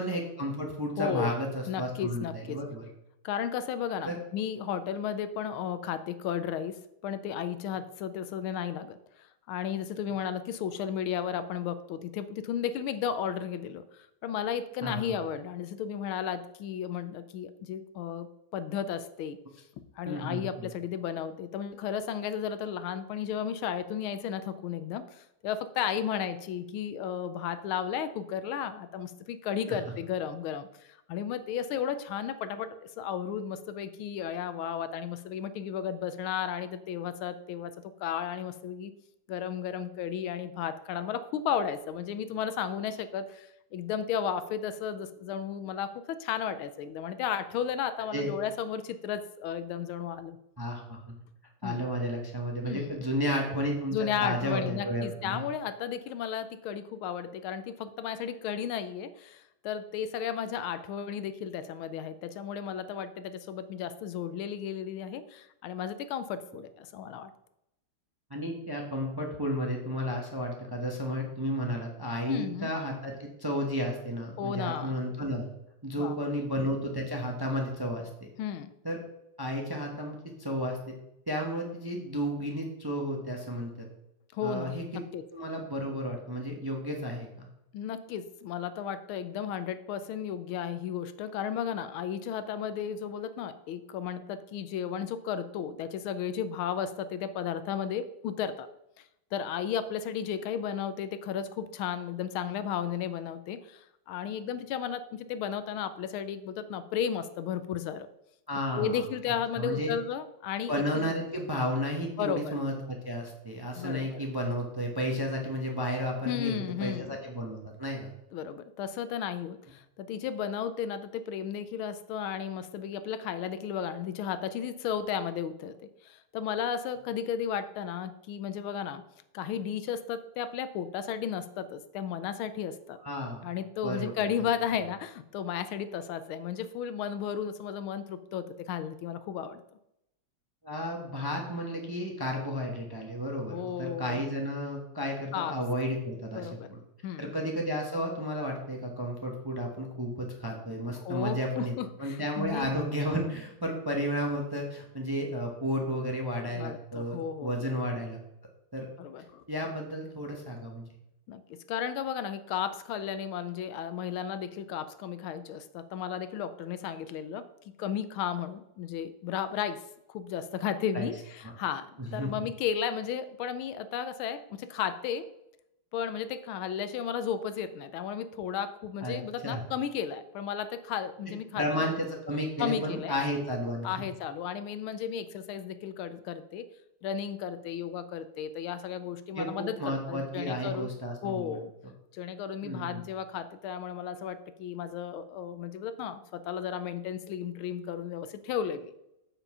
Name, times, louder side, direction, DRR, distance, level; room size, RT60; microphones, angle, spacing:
voice 1, 0.0-2.9 4.1-4.2 14.8-15.2 20.0-20.7 29.7-29.8 48.1-48.3 50.6-51.2 51.6-55.4 68.3-75.5 75.8-78.1 78.8-79.0 79.4-80.9 81.3-83.9 84.4-84.8 85.3-87.5 108.5-109.0 109.5-109.9 110.7-118.1 133.0-133.5 133.8-134.3 140.6-146.8 147.2-151.7 152.0-158.2 158.7-158.9 159.5-160.9 170.9-171.1 171.4-171.5 172.0-172.3 179.0-179.2 179.4-179.6 181.6-184.0 189.3-191.6 192.6-193.1, equal, 20° right, 1 dB, 0.6 m, -32 dB
voice 2, 1.0-1.3 1.7-2.6 3.2-13.8 14.2-19.4 20.0-38.9 39.3-50.4 51.6-51.8 52.7-52.9 53.9-67.3 72.3-72.7 74.4-74.9 76.0-76.5 78.4-78.7 84.3-85.2 87.7-98.7 99.3-108.1 108.7-111.1 112.2-112.6 113.8-114.2 116.3-117.2 118.3-129.0 129.3-133.0 133.4-139.6 143.5-144.2 145.3-145.6 146.3-146.7 147.0-147.3 151.0-152.7 156.5-157.8 159.0-159.4 161.3-169.8 170.1-175.3 175.9-181.9 182.6-183.2 183.8-186.7 187.0-190.9 191.2-191.7 192.1-198.9, left 8 dB, 90° left, 12 dB, 1.5 m, -34 dB
7.1 x 5.6 x 5.5 m, 0.84 s
omnidirectional pair, 2.3 m